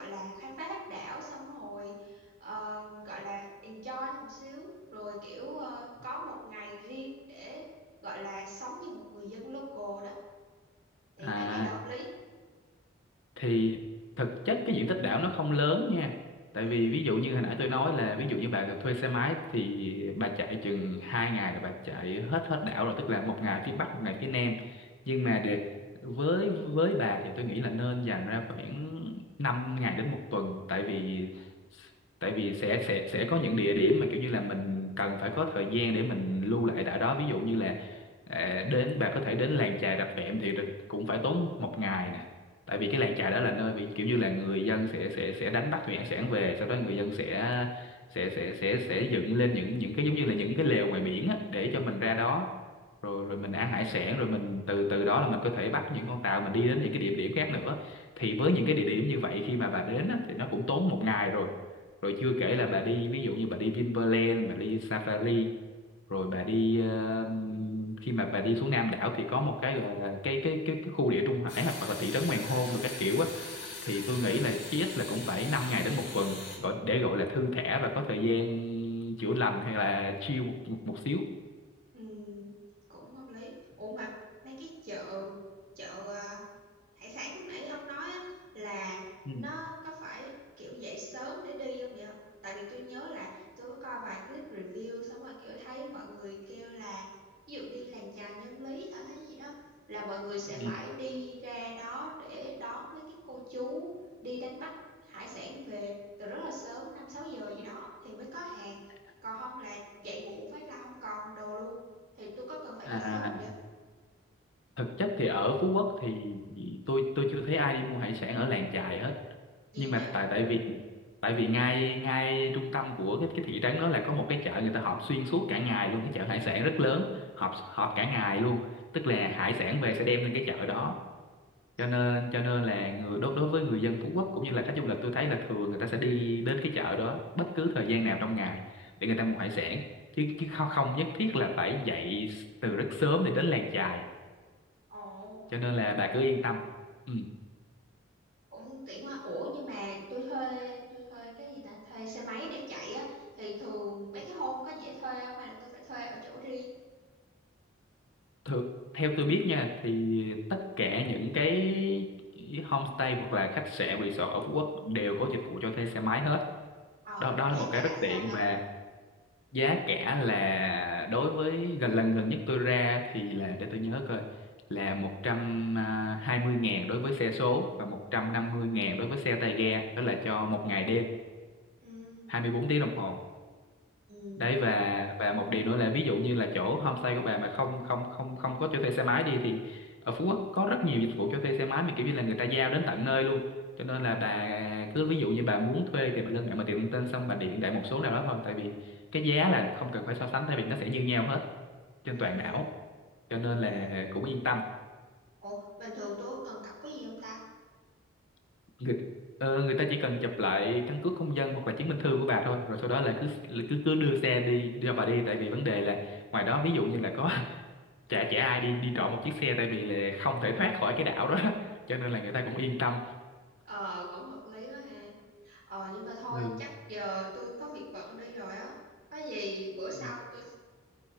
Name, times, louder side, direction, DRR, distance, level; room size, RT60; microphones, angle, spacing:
voice 1, 0.0-7.6 8.0-10.1 11.2-12.0 16.6-17.0 81.9-82.5 82.9-84.1 84.4-85.4 85.8-86.4 87.0-88.2 88.5-89.0 89.3-90.3 90.6-92.2 92.4-97.0 97.5-99.5 99.9-103.9 104.2-104.7 105.0-105.9 106.2-108.8 109.2-111.8 112.2-113.5 119.7-120.1 144.9-145.5 148.5-156.7 167.0-168.4 181.8-182.4 184.1-184.5 202.1-202.6 203.5-203.9 205.4-207.4 223.6-225.2 225.4-228.7 229.1-230.5, equal, 45° right, -3 dB, 4.0 m, -41 dB
voice 2, 11.2-11.7 13.4-13.8 14.2-16.1 16.5-25.7 26.0-31.5 31.8-31.9 32.2-42.3 42.7-52.5 53.0-61.5 62.0-65.5 66.1-81.2 89.3-89.5 100.6-100.7 112.9-113.4 114.8-119.1 119.8-120.8 121.2-128.6 128.9-130.9 131.8-139.8 140.2-144.0 145.5-146.6 147.1-147.3 158.4-158.7 158.9-162.1 162.4-166.4 167.2-168.6 169.5-174.2 174.7-181.1 182.3-183.2 184.4-193.4 193.8-201.4 202.0-202.7 203.3-204.7 208.8-209.0 209.4-217.6 218.1-223.0 226.3-226.6 230.0-230.1, left 2 dB, 85° left, 4 dB, 1.2 m, -30 dB
sound 1, 71.5-76.6, left 3 dB, 70° left, 4.3 m, -42 dB
19.0 x 9.3 x 3.0 m, 1.4 s
head